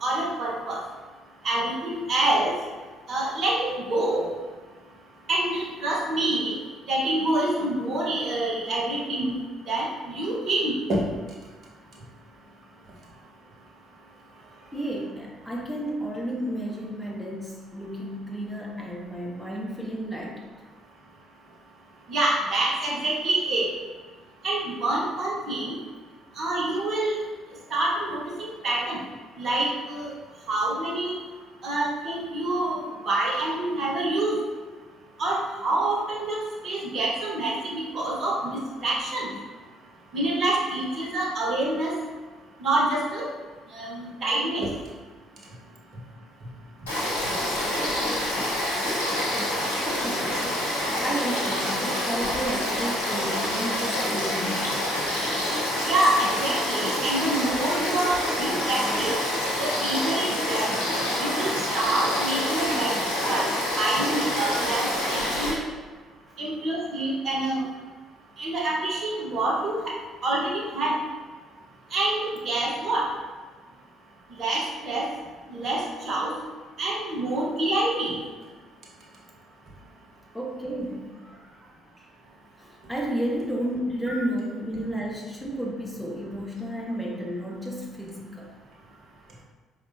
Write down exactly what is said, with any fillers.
or a purpose. Everything else, uh, let it go. And trust me, letting go is more uh, everything than you think. Yeah, I can already imagine my lens looking cleaner and my mind feeling light. Yeah, that's exactly it. And one more thing, uh, you will start noticing pattern, like uh, how many uh, things you buy and never use, or how often your space gets so messy because of distractions. Minimize teaches a awareness, not just a um, tidiness. I imagine how it will feel to empty spaces. Yeah, exactly. And the more you are you practice, the easier it gets. You will start making a mental choice. I will uh, less tension, improve sleep, and uh, and appreciate what you have already have. And guess what? Less stress, less chaos, and more clarity. Okay. I really don't didn't know minimalization could be so emotional and mental, not just physical.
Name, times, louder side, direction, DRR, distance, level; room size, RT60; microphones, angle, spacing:
voice 1, 0.0-0.8 1.4-2.6 3.1-4.2 5.3-6.5 6.9-9.4 9.7-11.0 22.1-23.7 24.4-25.7 26.4-27.2 27.7-29.0 29.4-30.1 30.5-31.1 31.6-34.4 35.2-39.3 40.1-41.9 42.6-43.3 43.7-44.7 55.9-59.2 59.6-60.7 61.2-63.5 63.7-65.6 66.4-67.6 68.4-69.9 70.2-71.0 71.9-73.1 74.4-75.1 75.5-76.3 76.8-78.1, right 2 dB, 50° right, -3 dB, 1.2 m, -26 dB
voice 2, 14.7-20.4 49.8-50.4 51.0-54.8 66.7-66.8 80.3-81.5 82.6-88.5, right 1 dB, ahead, -2 dB, 1.1 m, -32 dB
Frog / Stream, 46.9-65.5, left 1 dB, 85° left, 0.9 m, -27 dB
4.6 x 3.5 x 2.8 m, 1.4 s
figure-of-eight pair, 45°, 0 cm